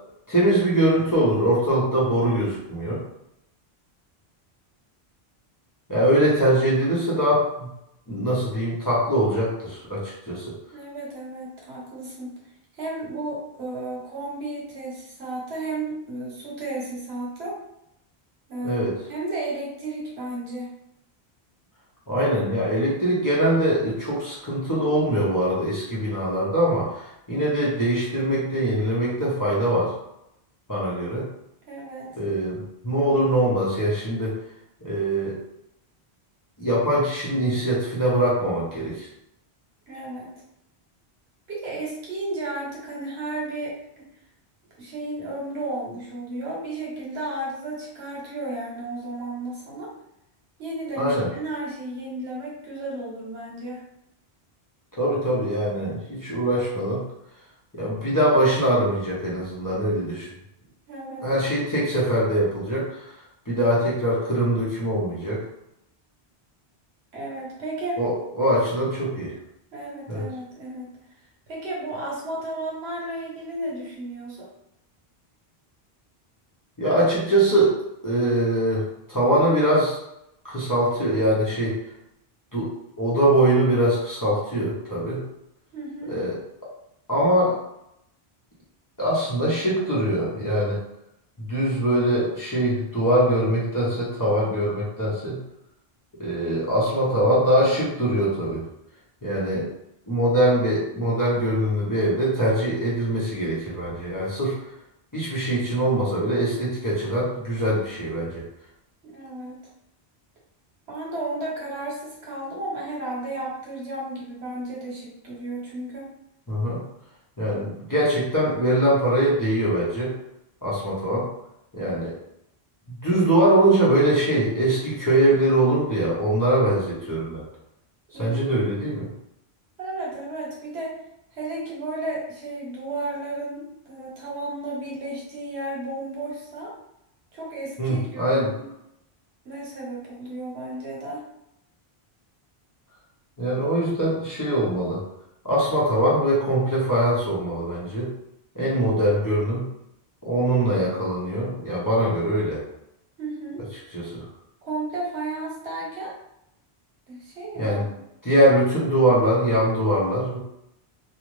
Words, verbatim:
temiz bir görüntü olur. Ortalıkta boru gözükmüyor. Yani öyle tercih edilirse daha nasıl diyeyim tatlı olacaktır açıkçası. Evet evet haklısın. Hem bu e, kombi tesisatı hem e, su tesisatı e, Evet. hem de elektrik bence. Aynen ya elektrik genelde çok sıkıntılı olmuyor bu arada eski binalarda ama yine de değiştirmekte, yenilemekte fayda var bana göre. Evet. Ee, ne olur ne olmaz ya şimdi e, yapan kişinin inisiyatifine bırakmamak gerekir. Evet. Bir de eskiyince artık hani her bir şeyin ömrü olmuş oluyor. Bir şekilde arıza çıkartıyor yani o zaman da sana. Yeniden Aynen. işte her şeyi yenilemek güzel olur bence. Tabii tabii yani hiç uğraşmadan. Ya bir daha başını ağrımayacak en azından öyle düşün. Evet. Her şey tek seferde yapılacak. Bir daha tekrar kırım döküm olmayacak. Evet. Peki. O, o açıdan çok iyi. Evet, Evet. evet, evet. Peki bu asma tavanlarla ilgili ne düşünüyorsun? Ya açıkçası e, tavanı biraz kısaltıyor yani şey du- oda boyunu biraz kısaltıyor tabii. Hı hı. E, ama aslında şık duruyor yani düz böyle şey duvar görmektense tavan görmektense e, asma tavan daha şık duruyor tabii. Yani modern bir modern görünümlü bir evde tercih edilmesi gerekir bence. Yani sırf hiçbir şey için olmasa bile estetik açıdan güzel bir şey bence. Evet. Ben de onda kararsız kaldım ama herhalde yaptıracağım gibi bence de şık duruyor çünkü. Hı hı. Yani gerçekten verilen paraya değiyor bence asma tavan. Yani düz duvar olunca böyle şey eski köy evleri olurdu ya onlara benzetiyorum ben. Sence de öyle değil mi? Evet evet bir de hele ki böyle şey duvarların e, tavanla birleştiği yer bomboşsa çok Hı, eski aynen. görünme sebep oluyor bence de. Yani o yüzden şey olmalı. Asma tavan ve komple fayans olmalı bence. En modern görünüm onunla yakalanıyor. Ya bana göre öyle Hı hı. açıkçası. Komple fayans derken e, şey yani Yani diğer bütün duvarlar, yan duvarlar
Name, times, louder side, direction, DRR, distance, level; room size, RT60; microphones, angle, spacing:
voice 1, 0.3-3.0 5.9-7.7 8.1-10.5 18.6-18.9 22.1-29.9 30.7-31.2 32.2-34.4 34.8-35.3 36.6-39.1 51.0-51.3 55.0-57.0 57.7-60.3 61.2-63.0 63.5-65.4 68.0-69.3 70.1-70.2 76.8-77.7 78.0-78.8 79.1-80.0 80.4-81.8 82.5-85.2 86.1-86.4 87.1-87.6 89.0-90.8 91.4-95.4 96.2-98.6 99.2-99.7 100.1-104.5 105.1-108.4 116.5-116.8 117.4-120.1 120.6-121.3 121.7-122.1 123.0-127.4 128.2-129.1 137.8-138.5 143.4-145.0 145.4-148.1 148.5-149.6 150.2-152.6 153.9-154.3 157.6-157.9 158.2-160.4, right 1 dB, 20° left, -8 dB, 0.8 m, -22 dB
voice 2, 10.7-12.3 12.7-17.6 18.5-20.7 31.7-32.1 39.9-40.3 41.5-44.1 44.8-49.9 50.6-53.8 60.9-61.3 67.1-68.0 69.7-70.9 71.5-74.5 85.7-86.2 109.1-109.5 110.9-116.1 128.1-128.6 129.8-130.9 131.3-136.7 137.3-138.7 139.4-141.2 153.2-153.6 154.6-156.1 157.1-157.9, right 2 dB, 85° right, -3 dB, 1.2 m, -33 dB
2.5 x 2.4 x 3.1 m, 0.81 s
omnidirectional pair, 1.1 m